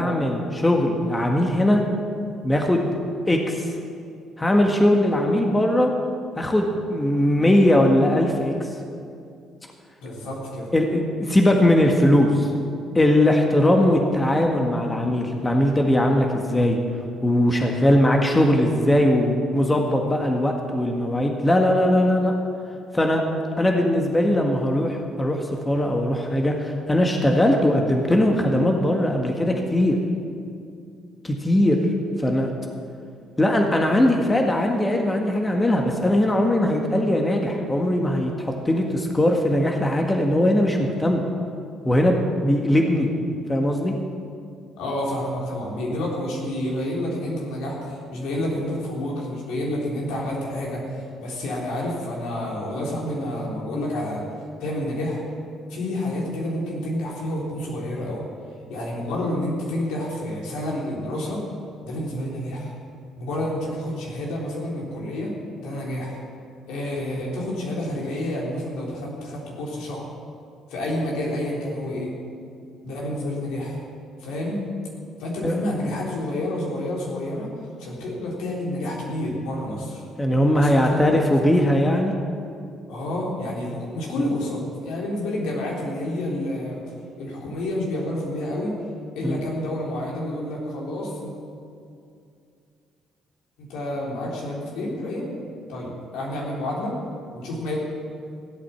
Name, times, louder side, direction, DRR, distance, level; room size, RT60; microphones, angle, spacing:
voice 1, 0.0-1.8 2.4-2.9 3.3-3.6 4.4-5.9 6.4-8.7 10.7-12.5 12.9-16.8 17.2-22.3 22.9-23.2 23.6-30.0 31.2-31.8 32.2-32.5 33.4-41.2 41.8-43.1 43.5-43.9 75.4-75.6 80.2-82.1 84.2-84.3 89.3-89.4, left 1 dB, 20° left, 2 dB, 1.6 m, -20 dB
voice 2, 10.0-10.7 44.8-54.3 54.6-55.2 55.7-58.2 58.7-61.4 61.8-62.7 63.2-66.2 66.7-70.1 70.7-72.1 72.8-73.8 74.2-74.6 75.2-77.5 77.8-80.0 80.5-81.5 82.9-86.8 87.2-88.8 89.2-91.3 93.6-95.3 95.7-97.0 97.3-97.8, left 1 dB, 75° left, -3 dB, 3.5 m, -29 dB
15.5 x 8.5 x 7.1 m, 2.4 s
hypercardioid pair, 55°, 0 cm